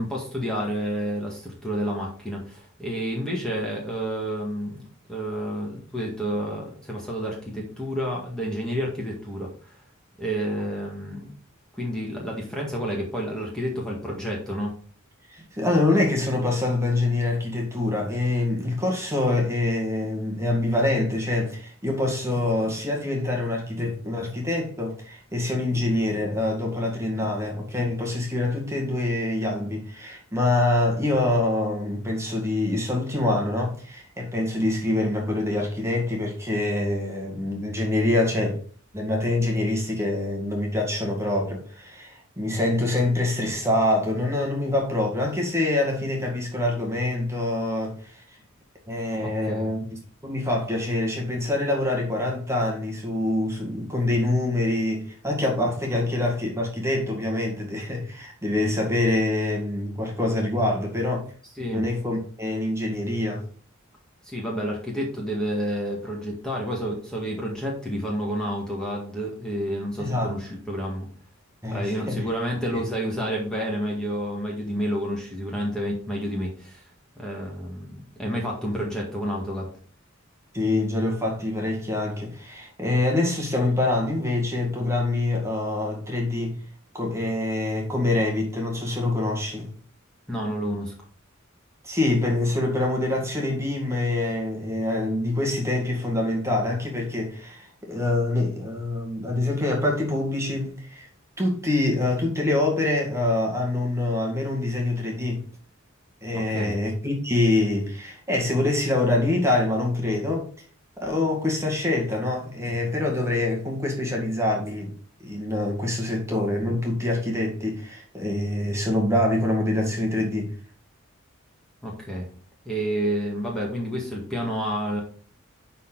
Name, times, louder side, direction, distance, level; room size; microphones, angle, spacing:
voice 1, 0.0-4.8 5.1-9.8 10.2-11.3 11.7-14.7 49.2-49.7 61.6-61.9 64.2-71.1 71.7-76.9 77.2-79.7 90.3-90.9 106.3-106.7 121.8-122.3 122.6-125.0, equal, 5° left, 1.8 m, -29 dB
voice 2, 15.3-38.6 38.9-48.4 48.9-49.9 50.2-61.3 61.7-63.4 70.0-70.3 71.6-72.3 80.5-86.6 86.9-89.7 91.8-101.1 101.4-105.5 106.2-110.5 111.0-114.9 115.2-120.5, left 2 dB, 15° right, 1.9 m, -25 dB
11.0 x 4.2 x 4.0 m
head